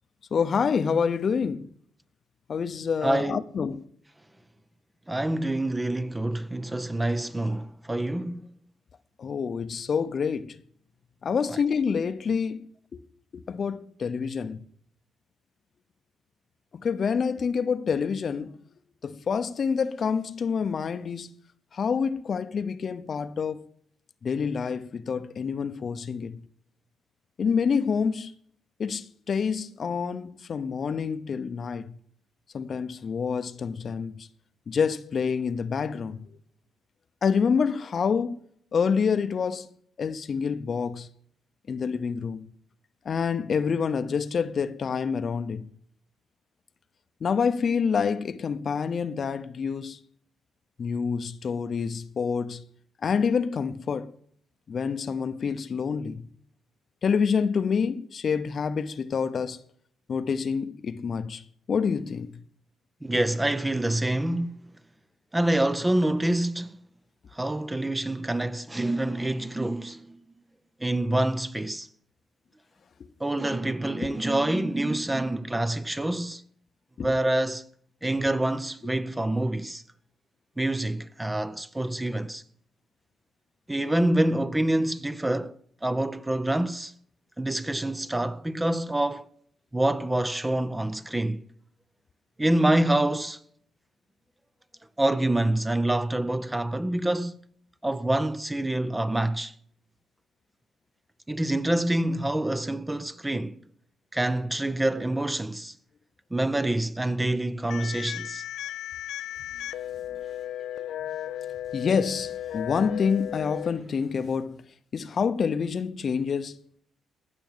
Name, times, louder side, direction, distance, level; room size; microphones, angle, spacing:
voice 1, 0.3-1.7 2.5-3.8 9.2-10.5 11.2-13.0 13.3-14.6 16.7-18.6 19.0-21.3 21.7-23.7 24.2-26.4 27.4-28.3 28.8-31.9 32.5-34.3 34.7-36.3 37.2-38.4 38.7-39.7 40.0-41.1 41.7-42.5 43.0-45.7 47.2-50.0 50.8-52.6 53.0-54.1 54.7-56.2 57.0-59.6 60.1-62.4 73.0-73.1 74.0-74.1 77.0-77.1 111.7-114.6 114.9-116.6, left 6 dB, 50° left, 0.7 m, -27 dB
voice 2, 3.0-3.4 5.1-8.5 63.0-64.6 65.3-66.7 67.3-70.2 70.8-71.9 73.2-76.4 77.0-77.6 78.0-79.8 80.6-82.4 83.7-85.6 85.8-86.9 87.4-89.3 89.7-91.4 92.4-93.4 95.0-97.4 97.8-99.5 101.3-103.6 104.1-105.7 106.3-108.4, right 1 dB, 10° right, 0.6 m, -26 dB
sound 1, 107.7-113.7, left 12 dB, 80° left, 0.4 m, -35 dB
sound 2, 109.3-114.3, right 2 dB, 55° right, 7.3 m, -57 dB
15.0 x 6.1 x 7.3 m
cardioid pair, 90°, 0 cm